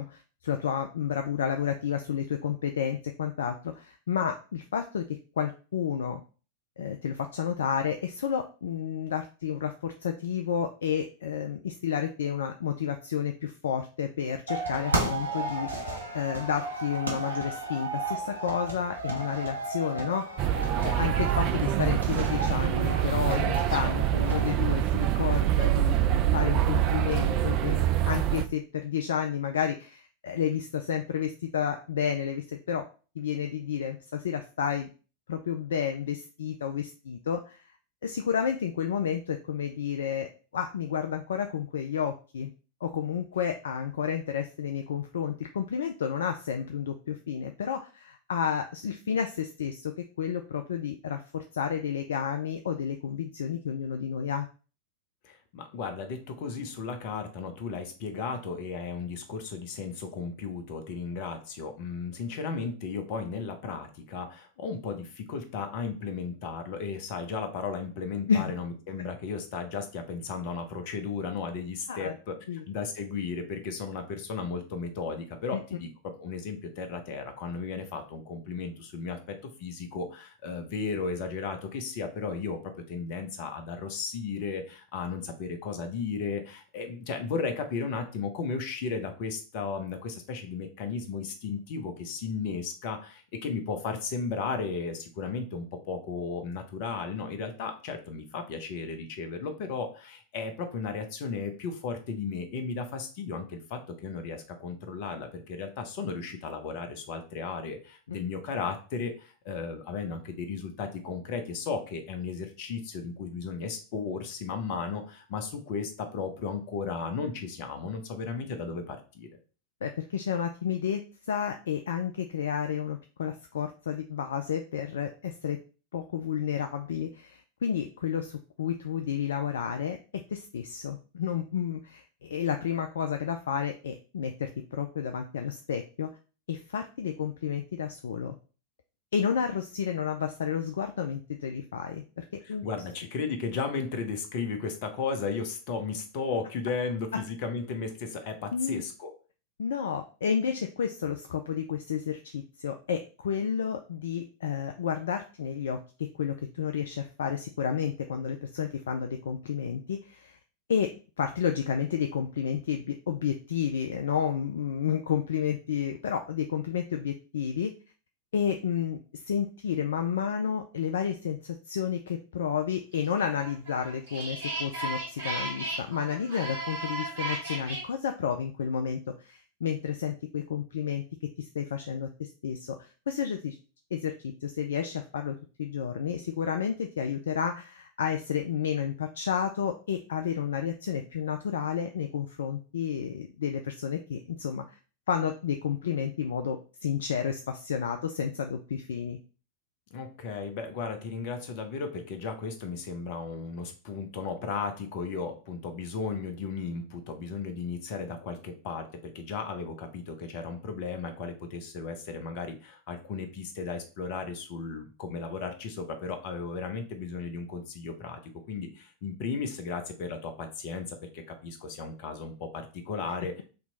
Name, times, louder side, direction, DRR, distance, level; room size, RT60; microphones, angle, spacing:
voice 1, 0.0-6.2 6.8-20.3 20.8-32.9 33.2-34.9 35.3-37.7 38.0-42.5 42.8-54.5 68.3-68.5 71.9-72.2 72.5-72.6 75.5-75.6 108.1-108.2 119.8-121.0 121.3-125.6 125.9-136.1 136.5-138.4 139.1-142.6 148.5-148.8 149.6-155.8 156.2-160.4 160.7-167.7 168.3-181.0 181.4-183.6 183.9-194.8 195.1-199.2, left 8 dB, 70° left, 7 dB, 0.3 m, -31 dB
sound 1, 14.5-24.5, right 2 dB, 80° right, 0.8 m, -34 dB
sound 2, 20.4-28.4, right 12 dB, 40° right, 0.4 m, -25 dB
voice 2, 55.2-72.4 72.7-75.9 76.2-119.4 142.4-149.1 199.9-218.2 218.5-223.4, left 5 dB, 50° left, 6 dB, 0.9 m, -35 dB
sound 3, 173.2-177.8, right 2 dB, 65° right, 1.7 m, -35 dB
3.3 x 3.0 x 4.0 m, 0.36 s
figure-of-eight pair, 90°, 0 cm